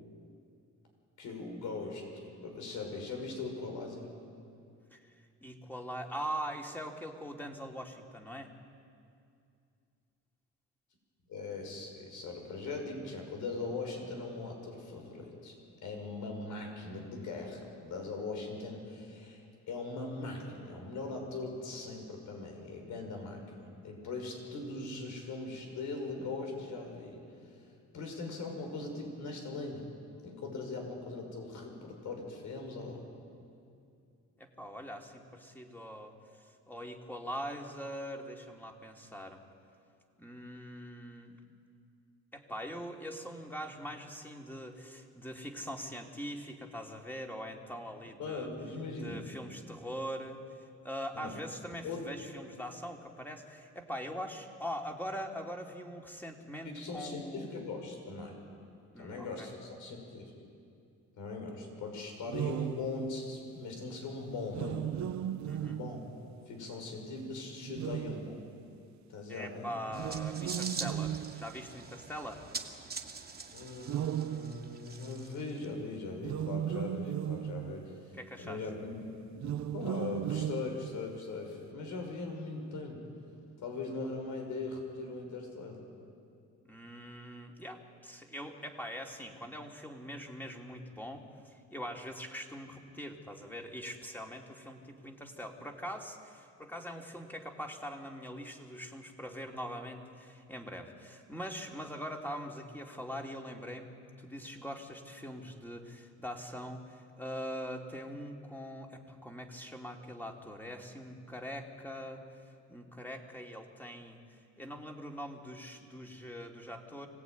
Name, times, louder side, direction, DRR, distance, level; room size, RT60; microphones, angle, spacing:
voice 1, 1.2-4.1 11.3-15.6 15.8-23.4 23.8-27.7 27.9-29.9 30.2-33.1 48.2-49.2 51.1-51.4 51.8-52.1 56.6-58.3 59.0-60.3 61.2-64.9 65.5-66.0 66.4-68.4 69.1-69.7 73.5-79.2 79.7-83.0 83.6-85.8, left 3 dB, 80° left, 2 dB, 6.1 m, -40 dB
voice 2, 5.4-8.5 34.4-36.1 36.7-39.4 40.2-41.4 42.3-48.5 49.0-50.4 50.8-57.6 58.9-59.5 65.5-65.8 69.3-72.4 78.2-78.7 86.6-112.2 112.7-114.2 114.6-117.1, equal, 5° left, 1 dB, 3.0 m, -42 dB
sound 1, 62.2-63.4 64.4-66.4 67.6-68.8 69.9-72.0 73.8-75.2 76.2-78.1 79.3-81.3, right 10 dB, 65° right, 0.8 m, -37 dB
sound 2, 69.9-75.6, right 4 dB, 30° right, 2.2 m, -44 dB
25.5 x 18.0 x 9.5 m, 2.4 s
cardioid pair, 90°, 30 cm